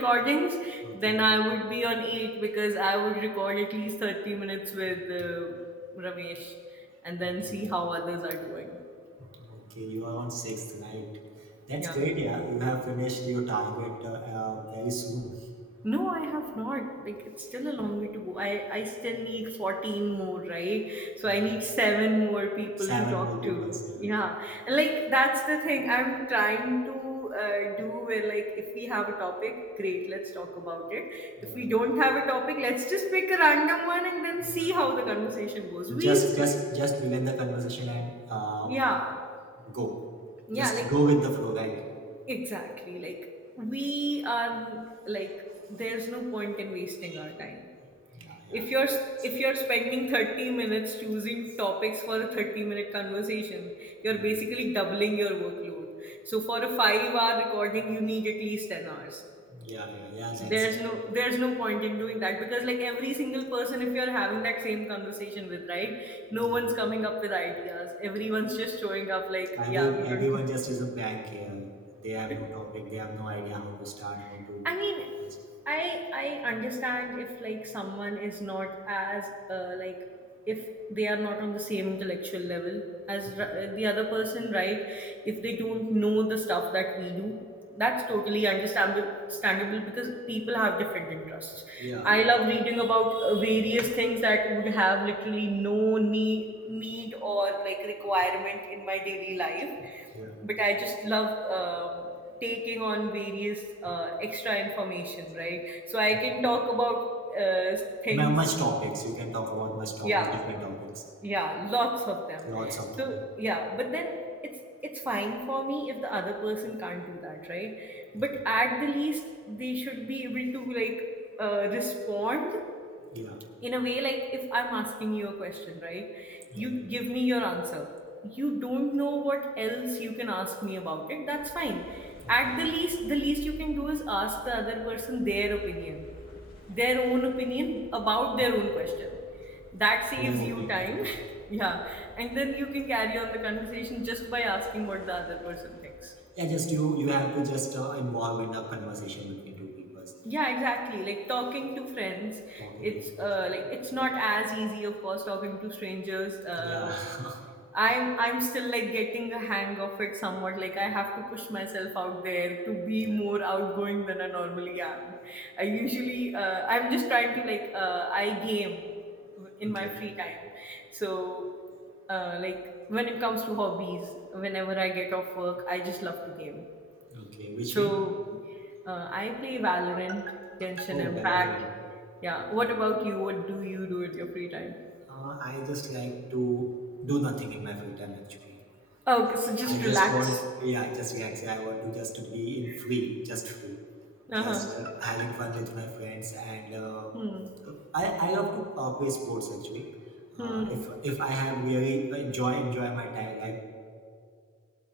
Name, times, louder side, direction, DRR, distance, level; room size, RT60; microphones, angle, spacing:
voice 1, 0.0-5.6 5.9-6.5 7.0-8.8 11.8-12.0 15.8-36.3 38.6-39.2 40.5-40.9 42.3-43.2 43.6-45.4 45.7-47.7 48.5-59.2 60.4-70.2 72.3-72.4 74.6-75.1 75.7-80.0 80.5-87.4 87.7-100.1 100.4-102.0 102.4-108.3 110.0-110.4 111.2-114.2 114.4-114.6 114.8-121.0 121.4-122.7 123.6-127.9 128.2-136.1 136.7-139.1 139.5-146.1 150.2-157.0 157.7-168.8 169.4-171.4 172.1-172.6 172.9-176.7 177.7-178.1 178.9-180.2 180.6-181.6 182.2-184.8 189.1-190.4 192.7-192.8 194.3-194.7 197.1-197.5 200.4-200.8, right 1 dB, 10° right, 0 dB, 0.8 m, -30 dB
voice 2, 0.8-1.2 7.2-7.6 9.4-11.0 11.7-15.3 22.8-24.0 31.4-31.6 34.4-34.7 35.9-38.7 39.7-40.0 40.5-41.8 45.7-45.8 47.0-47.3 48.1-48.7 54.1-54.3 59.6-60.5 66.5-66.6 69.6-71.7 72.0-74.6 75.2-75.3 83.2-83.5 91.8-92.1 100.1-100.3 108.1-111.0 112.4-113.1 123.1-123.4 126.5-126.8 132.2-132.3 140.2-140.7 146.4-150.1 152.6-153.0 156.6-157.4 163.0-163.2 169.6-169.9 177.1-178.0 180.3-180.4 180.8-181.6 185.1-186.7 187.0-188.5 189.6-193.7 194.4-197.1 197.6-199.8 200.4-203.6, right 2 dB, 75° right, 0 dB, 1.6 m, -32 dB
sound 1, 131.4-146.0, equal, 50° left, 2.1 m, -49 dB
18.0 x 12.5 x 2.8 m, 2.2 s
head